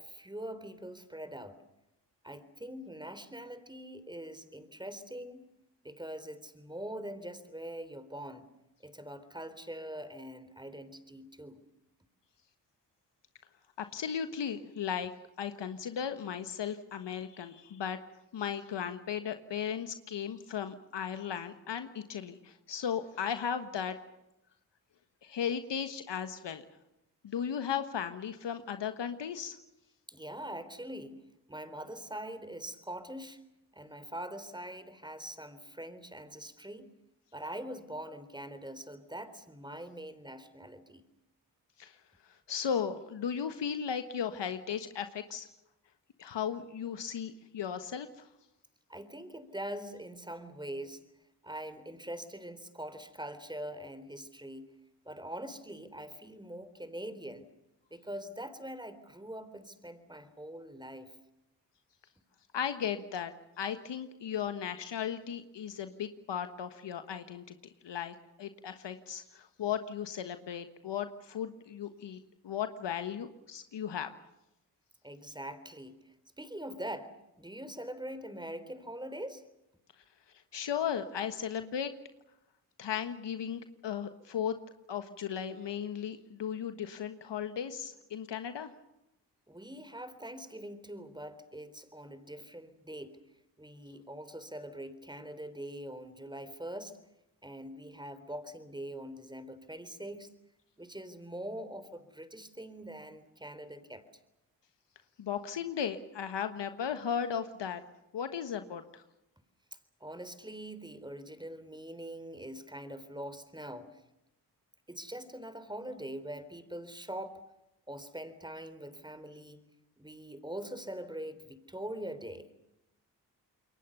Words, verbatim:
fewer people spread out. I think nationality is interesting because it's more than just where you're born, it's about culture and identity too. Absolutely, like I consider myself American, but my grandparents came from Ireland and Italy, so I have that heritage as well. Do you have family from other countries? Yeah, actually, my mother's side is Scottish and my father's side has some French ancestry, but I was born in Canada, so that's my main nationality. So, do you feel like your heritage affects how you see yourself? I think it does in some ways. I'm interested in Scottish culture and history, but honestly, I feel more Canadian because that's where I grew up and spent my whole life. I get that. I think your nationality is a big part of your identity. Like it affects what you celebrate, what food you eat, what values you have. Exactly. Speaking of that, do you celebrate American holidays? Sure, I celebrate Thanksgiving, uh, fourth of July mainly. Do you different holidays in Canada? We have Thanksgiving too, but it's on a different date. We also celebrate Canada Day on July first, and we have Boxing Day on December twenty-sixth, which is more of a British thing than Canada kept. Boxing Day, I have never heard of that. What is about? Honestly, the original meaning is kind of lost now. It's just another holiday where people shop or spend time with family. We also celebrate Victoria Day.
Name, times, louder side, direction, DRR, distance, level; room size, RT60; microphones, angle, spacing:
voice 1, 0.0-1.6 2.2-5.5 5.8-8.5 8.8-11.6 30.1-31.2 31.5-33.4 33.7-36.9 37.3-41.0 48.9-51.0 51.4-54.8 55.1-57.5 57.9-61.2 75.0-79.4 89.5-93.2 93.6-96.9 97.4-100.3 100.8-104.0 110.0-114.0 114.9-117.4 117.9-119.6 120.0-122.5, right 1 dB, 10° right, 12 dB, 3.8 m, -43 dB
voice 2, 13.8-15.1 15.4-18.0 18.3-24.0 25.2-26.6 27.2-29.6 41.8-42.0 42.3-45.5 46.2-48.3 62.5-67.4 67.8-74.1 80.5-81.9 82.8-84.5 84.9-88.7 105.2-107.8 108.1-109.0, left 8 dB, 70° left, 9 dB, 1.5 m, -36 dB
28.0 x 22.5 x 6.9 m, 0.88 s
supercardioid pair, 50°, 43 cm